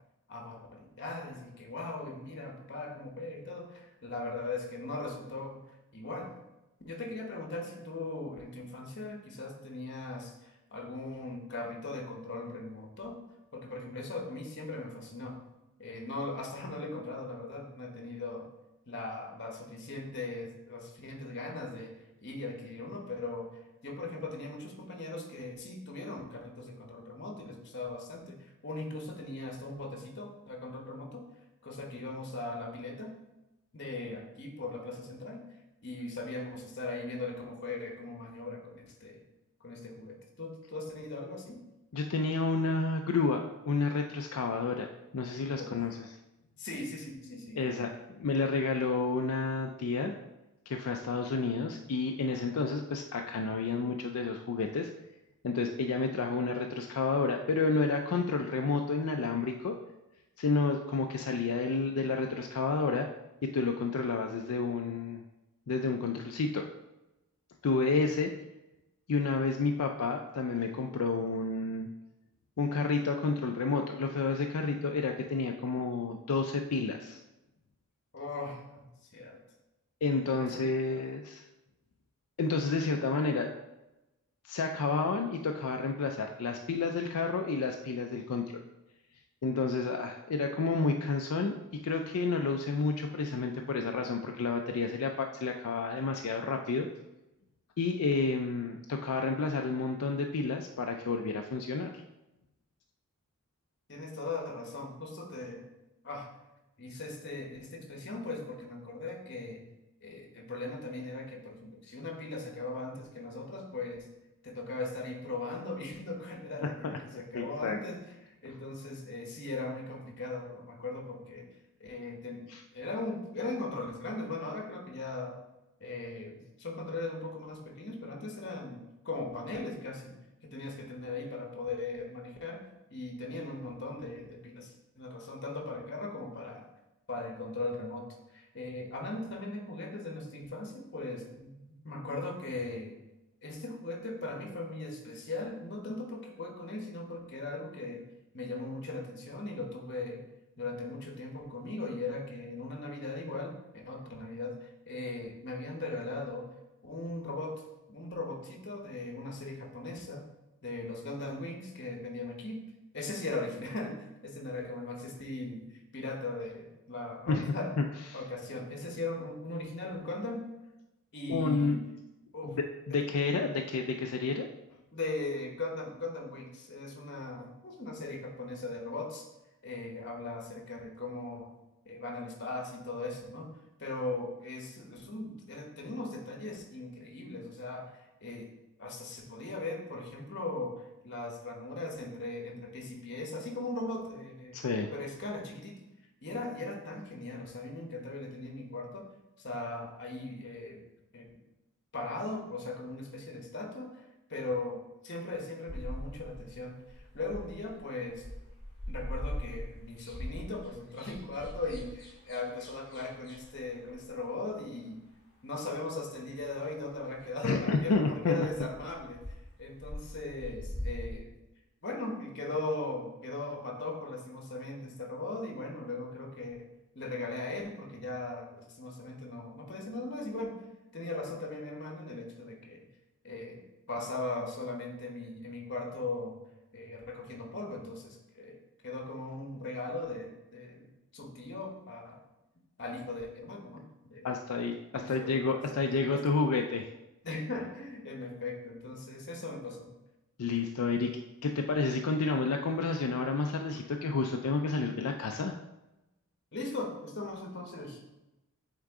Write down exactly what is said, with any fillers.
a barbaridades y que wow, y mira papá cómo juega y todo, la verdad es que no resultó igual. Yo te quería preguntar si tú en tu infancia quizás tenías algún carrito de control remoto, porque por ejemplo eso a mí siempre me fascinó. Eh, no, hasta ahora no lo he comprado, la verdad, no he tenido la, las suficientes, las suficientes ganas de ir y adquirir uno, pero yo por ejemplo tenía muchos compañeros que sí tuvieron carritos de control remoto y les gustaba bastante. Uno incluso tenía hasta un potecito a control remoto, cosa que íbamos a la pileta de aquí por la plaza central y sabíamos estar ahí viéndole cómo juega, cómo maniobra con este, con este juguete. ¿Tú, tú has tenido algo así? Yo tenía una grúa, una retroexcavadora, no sé si las Uf. conoces. Sí, sí, sí, sí, sí. Esa me la regaló una tía que fue a Estados Unidos y en ese entonces pues acá no habían muchos de esos juguetes. Entonces ella me trajo una retroexcavadora, pero no era control remoto inalámbrico, sino como que salía del- de la retroexcavadora y tú lo controlabas desde un, desde un controlcito. Tuve ese y una vez mi papá también me compró un, un carrito a control remoto. Lo feo de ese carrito era que tenía como doce pilas. Oh, cierto. Eso es verdad. Entonces, entonces de cierta manera se acababan y tocaba reemplazar las pilas del carro y las pilas del control. Entonces ah, era como muy cansón y creo que no lo usé mucho precisamente por esa razón, porque la batería se le, apa- se le acababa demasiado rápido y em, tocaba reemplazar un montón de pilas para que volviera a funcionar. Tienes toda la razón. Justo te... Ah, hice este, esta expresión pues porque me acordé que eh, el problema también era que, por ejemplo, si una pila se acababa antes que las otras, pues te tocaba estar ahí probando, viendo cuál era la pila que se acabó Exacto. antes. Entonces, eh, sí, era muy complicado, me acuerdo porque eh, ten- era un- eran controles grandes. Bueno, ahora creo que ya eh, son controles un poco más pequeños, pero antes eran como paneles casi que tenías que tener ahí para poder manejar y tenían un montón de, de pilas, tienes razón, tanto para el carro como para, para el control remoto. Eh, hablando también de juguetes de nuestra infancia, pues me acuerdo que este juguete para mí fue muy especial, no tanto porque jugué con él, sino porque era algo que me llamó mucho la atención y lo tuve durante mucho tiempo conmigo y era que en una Navidad igual, en otra Navidad, eh, me habían regalado un robot, un robotcito de una serie japonesa de los Gundam Wings que vendían aquí. Ese sí era original, ese no era como el Max Steel pirata de la otra ocasión. Ese sí era un, un original, un Gundam. Y, Un, uf, ¿de, de qué era? ¿De qué, de qué serie era? de Gundam, Gundam Wings. Es una, es una serie japonesa de robots. Eh, habla acerca de cómo eh, van al espacio y todo eso, ¿no? Pero es, es un, era- tenía unos detalles increíbles. O sea, eh, hasta se podía ver, por ejemplo, las ranuras entre, entre pies y pies, así como un robot, eh, Sí. pero a escala, chiquitito. Y era, y era tan genial. O sea, a mí me encantaba y le tenía en mi cuarto. O sea, ahí eh, eh, parado, o sea, como una especie de estatua, pero siempre, siempre me llamó mucho la atención. Luego un día, pues, recuerdo que mi sobrinito, pues, entró a mi cuarto y eh, empezó a jugar con este, con este robot y no sabemos hasta el día de hoy dónde habrá quedado la pieza porque era desarmable. Entonces, eh, bueno, y quedó, quedó patojo lastimosamente este robot y bueno, luego creo que le regalé a él porque ya lastimosamente no, no podía hacer nada más y bueno, tenía razón también mi hermano en el hecho de que eh, pasaba solamente en mi, en mi cuarto eh, recogiendo polvo, entonces eh, quedó como un regalo de, de su tío a- al hijo de mi hermano, ¿no? De, Hasta ahí, de hasta mis ahí llegó, sobrinos. hasta ahí llegó tu juguete. En efecto, entonces eso me pasó. Listo, Eric. ¿Qué te parece si continuamos la conversación ahora más tardecito que justo tengo que salir de la casa? Listo, estamos entonces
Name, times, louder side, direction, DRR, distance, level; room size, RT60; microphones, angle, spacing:
voice 1, 0.3-5.6 5.9-6.3 6.8-13.2 13.5-15.4 15.8-18.5 18.9-21.9 22.2-23.5 23.8-28.4 28.6-31.2 31.6-33.1 33.7-35.4 35.8-39.2 39.6-41.6 45.5-46.0 46.6-48.0 78.1-79.4 80.4-81.0 103.9-105.6 106.0-106.3 106.8-109.6 110.0-114.1 114.4-121.5 121.8-122.4 122.7-125.4 125.8-130.2 130.4-136.6 137.1-138.1 138.3-143.0 143.4-148.1 148.3-150.2 150.6-156.5 156.8-157.6 157.9-160.2 160.6-162.6 162.9-164.0 164.2-165.6 165.9-167.8 168.1-170.5 171.1-171.8 172.3-172.6 172.9-173.0 174.9-179.3 179.6-181.5 181.8-183.5 183.8-188.5 188.8-194.6 194.9-195.8 196.2-199.1 199.4-200.8 201.1-201.4 201.9-204.0 204.3-208.3 208.9-215.0 215.4-219.2 219.6-221.3 221.8-226.7 226.9-230.6 230.9-232.9 233.2-236.4 236.7-242.2 242.8-244.3 244.9-246.2 247.2-249.9 256.5-258.0, left 2 dB, 50° left, 2 dB, 1.1 m, -39 dB
voice 2, 41.9-44.9 45.1-46.1 47.5-47.9 48.2-50.2 50.7-54.9 55.4-59.8 60.4-63.1 63.4-65.2 65.7-66.6 67.6-68.3 69.1-71.9 72.6-77.2 80.0-81.4 82.4-83.5 84.4-88.4 89.4-91.5 91.8-96.9 97.8-101.9 116.8-117.0 117.3-117.8 122.5-122.6 167.3-167.8 168.1-168.2 171.3-171.8 172.5-174.5 194.5-194.9 217.4-218.5 244.2-246.9 250.4-251.1 251.4-255.5, left 4 dB, 80° left, 3 dB, 0.4 m, -30 dB
sound 1, 205.7-207.8 208.1-214.1 216.4-216.5 216.9-217.0 217.2-217.3 217.5-217.9 218.2-219.5 219.7-221.2, left 1 dB, 30° left, 2.2 m, -41 dB
8.2 x 3.8 x 3.6 m, 0.94 s
head